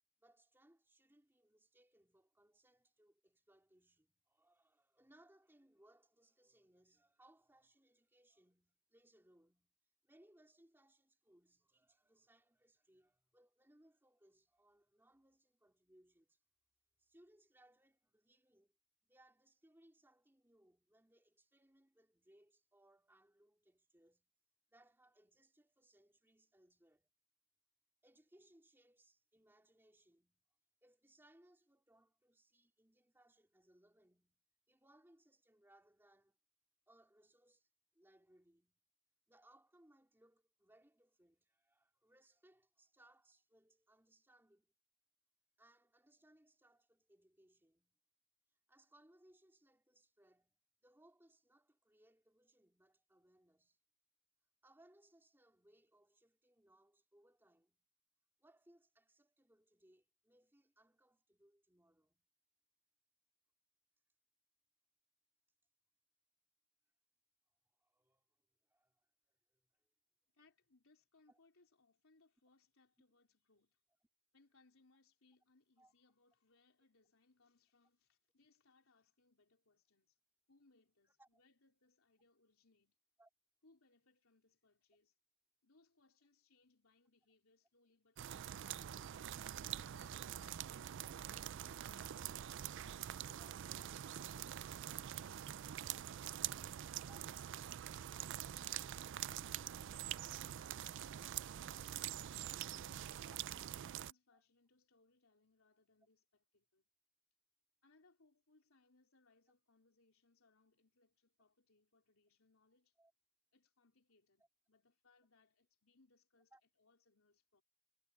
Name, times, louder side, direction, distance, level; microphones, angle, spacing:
voice 1, 0.2-9.8 10.0-16.4 17.0-18.8 19.0-24.3 24.7-27.1 28.0-30.4 30.8-36.4 36.9-37.7 37.9-38.8 39.3-44.7 45.6-48.0 48.7-53.8 54.6-57.9 58.4-62.3 67.8-69.9 71.3-71.4 75.8-75.9 81.0-81.4 83.2-83.3 89.0-89.1 93.4-93.5 97.0-97.2 103.3-103.4 104.3-104.4 113.0-113.1 114.4-114.5 116.5-116.6, right 1 dB, 10° right, 3.2 m, -70 dB
voice 2, 70.3-73.8 74.3-80.2 80.5-83.0 83.6-85.1 85.6-88.7 89.5-95.8 96.2-98.3 99.1-101.9 102.5-106.9 107.8-112.9 113.5-116.5 116.8-117.6, left 3 dB, 70° left, 4.0 m, -73 dB
sound 1, 88.2-104.1, right 11 dB, 60° right, 0.4 m, -45 dB
head